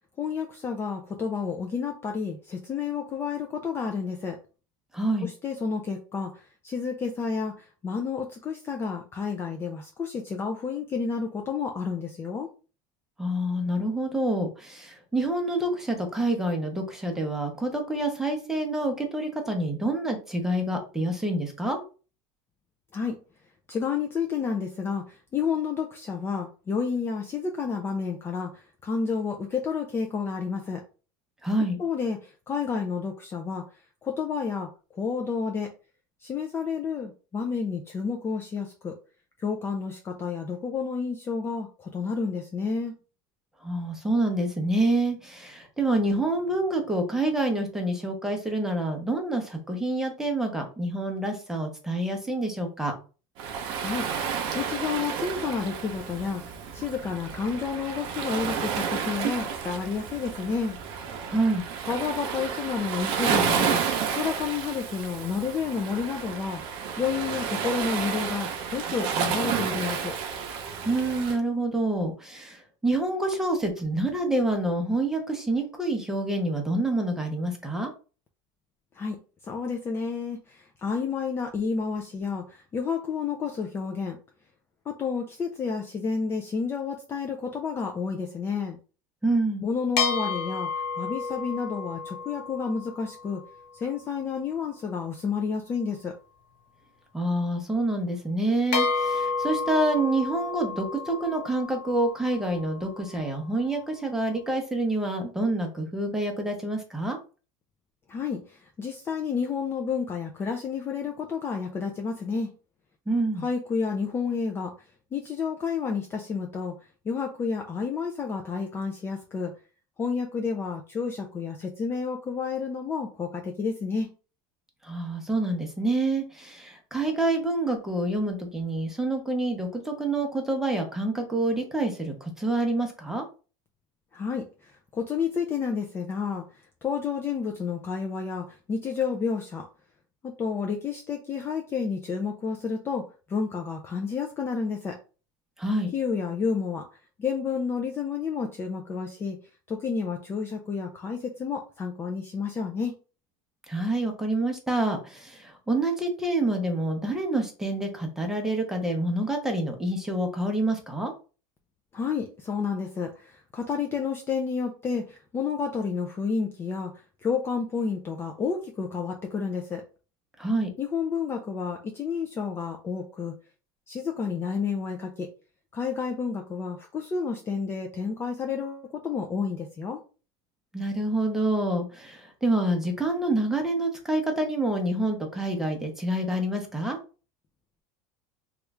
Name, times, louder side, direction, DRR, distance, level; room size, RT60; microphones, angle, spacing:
voice 1, 0.2-4.4 5.2-12.5 22.9-23.2 23.7-30.8 31.8-33.7 34.0-35.7 36.2-38.9 39.4-43.0 53.8-60.8 61.9-63.8 64.2-66.6 67.0-70.2 78.9-79.2 79.4-84.2 84.9-88.8 89.6-90.7 91.0-93.4 93.7-96.1 108.1-112.5 113.4-114.7 115.1-116.7 117.0-119.5 120.0-124.1 134.1-139.7 140.2-145.0 145.9-149.4 149.7-152.9 161.9-169.8 170.8-173.3 173.9-175.3 175.7-180.0, left 5 dB, 20° left, 3 dB, 0.4 m, -30 dB
voice 2, 4.9-5.3 13.2-21.8 31.4-31.8 43.6-52.9 61.3-61.6 70.9-77.9 89.2-89.6 97.1-107.2 113.1-113.4 124.8-133.3 145.6-145.9 153.7-161.1 170.4-170.7 180.7-187.0, right 1 dB, 5° right, 3 dB, 0.7 m, -27 dB
Waves surf, 53.4-71.4, right 7 dB, 55° right, 0.7 m, -31 dB
sound 1, 90.0-93.6 98.7-103.1, left 4 dB, 75° left, 0.9 m, -31 dB
3.1 x 2.4 x 3.2 m, 0.35 s
supercardioid pair, 145°, 11 cm